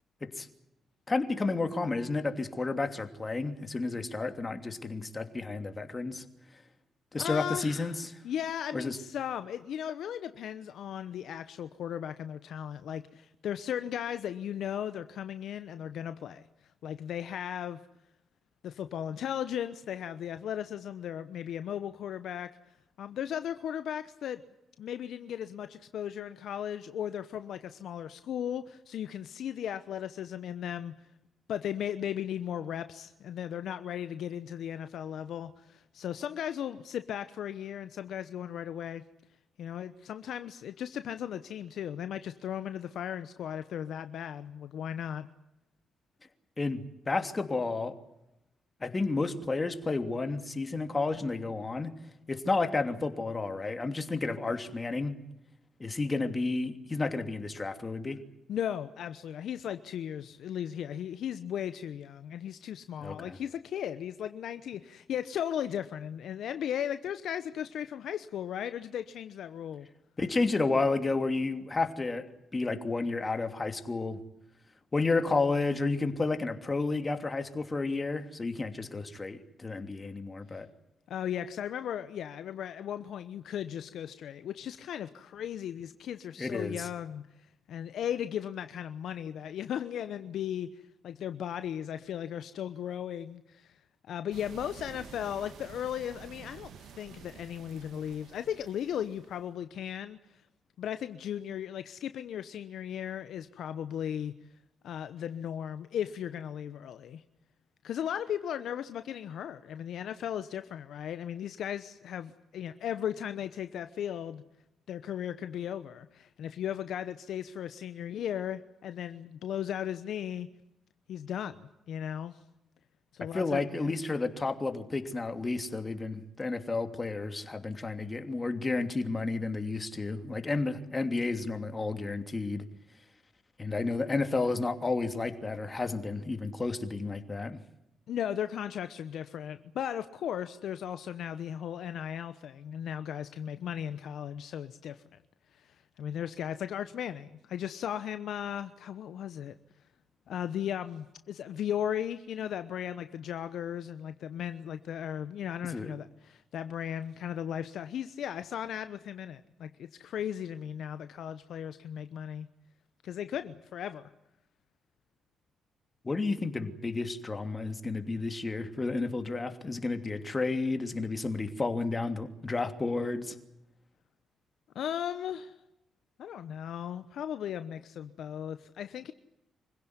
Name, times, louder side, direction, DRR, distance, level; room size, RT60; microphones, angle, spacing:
voice 1, 1.1-6.2 7.1-8.1 8.7-9.0 46.6-47.9 48.8-52.0 52.3-55.1 55.8-58.2 63.0-63.4 70.2-72.3 72.5-74.2 74.9-80.7 86.4-86.9 123.3-132.6 133.6-137.6 155.7-155.9 166.0-173.3, left 3 dB, 30° left, 7 dB, 2.9 m, -31 dB
voice 2, 7.2-8.0 8.2-16.4 16.8-17.8 18.6-22.5 23.0-24.4 24.8-30.9 31.5-39.0 39.6-45.3 58.5-69.9 80.5-80.6 81.1-87.3 87.7-93.8 94.1-100.2 100.8-104.4 104.8-107.2 107.8-114.4 114.9-120.5 121.1-122.4 123.1-123.9 138.1-145.2 145.6-149.5 150.3-162.5 163.0-164.0 174.7-175.5 176.2-179.1, left 9 dB, 70° left, 11 dB, 0.9 m, -36 dB
sound 1, 94.3-99.6, right 7 dB, 70° right, 1.7 m, -50 dB
26.0 x 16.5 x 9.8 m, 0.87 s
supercardioid pair, 50°, 0 cm